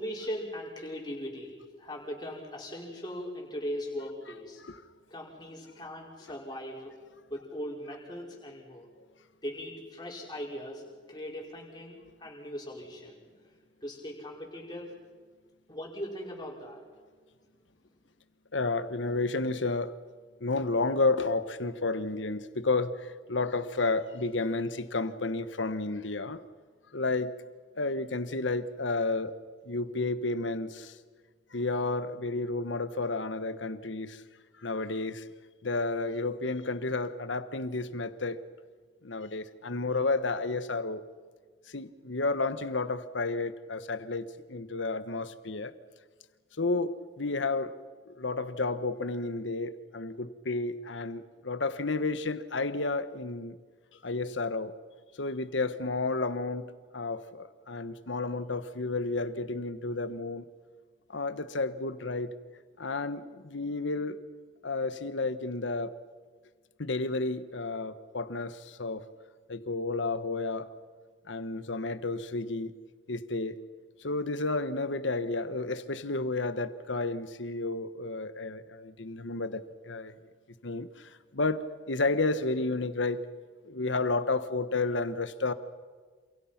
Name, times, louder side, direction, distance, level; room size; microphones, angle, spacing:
voice 1, 0.0-4.6 5.1-6.9 7.3-8.9 9.4-13.5 13.8-14.9 15.7-16.8 17.8-17.9, equal, 20° left, 5.4 m, -39 dB
voice 2, 18.5-20.0 20.4-26.4 26.9-27.4 27.8-29.4 29.6-30.9 31.5-34.2 34.6-35.3 35.6-38.4 39.0-41.1 41.7-45.7 46.6-53.5 54.0-54.7 55.2-60.4 61.1-62.4 62.8-64.2 64.6-65.9 66.8-69.0 69.5-70.7 71.3-72.7 73.1-73.6 74.0-80.1 80.6-83.3 83.6-85.5, left 3 dB, 80° left, 1.3 m, -31 dB
28.0 x 27.5 x 6.0 m
head